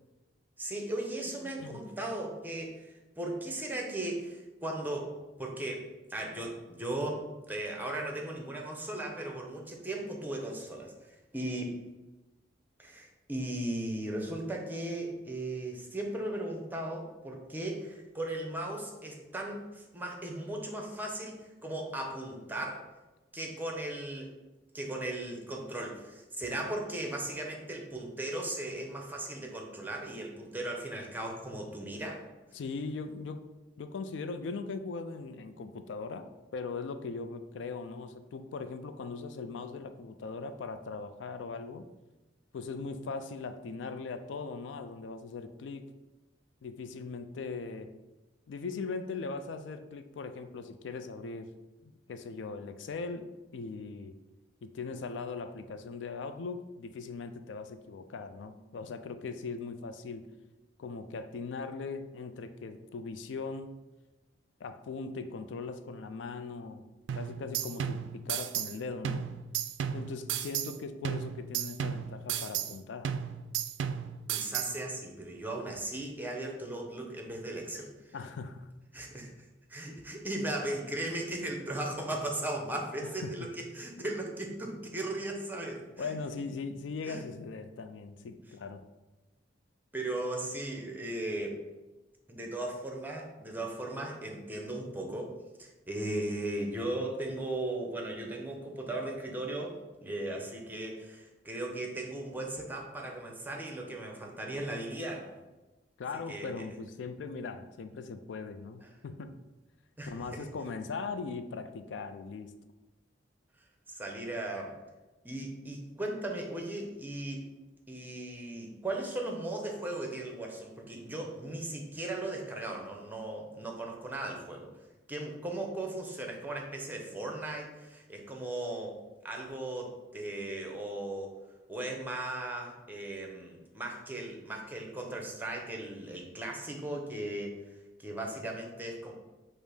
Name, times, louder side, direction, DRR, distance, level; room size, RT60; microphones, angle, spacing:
voice 1, 0.6-5.1 5.4-5.8 6.1-11.8 12.8-21.4 21.6-22.9 23.3-24.3 24.7-32.2 74.3-77.9 78.9-79.3 79.7-86.1 87.0-87.2 89.9-91.6 92.3-105.4 106.3-106.5 110.0-110.5 113.9-114.7 115.2-117.4 117.9-124.7 125.1-129.0 129.2-131.3 131.7-137.6 138.0-139.1, right 1 dB, 10° right, 1 dB, 0.6 m, -37 dB
voice 2, 32.5-33.5 33.8-41.9 42.5-45.9 46.6-47.9 48.5-51.5 51.8-54.2 54.6-60.3 60.8-63.8 64.6-66.8 67.1-69.3 69.9-73.1 78.1-78.7 83.0-83.5 86.0-88.8 106.0-109.4 110.1-112.5, left 4 dB, 85° left, 10 dB, 0.4 m, -40 dB
sound 1, 67.1-68.8 69.0-70.8 71.0-72.8 73.0-74.8, right 8 dB, 85° right, 0.3 m, -34 dB
5.3 x 2.0 x 4.8 m, 1.1 s
head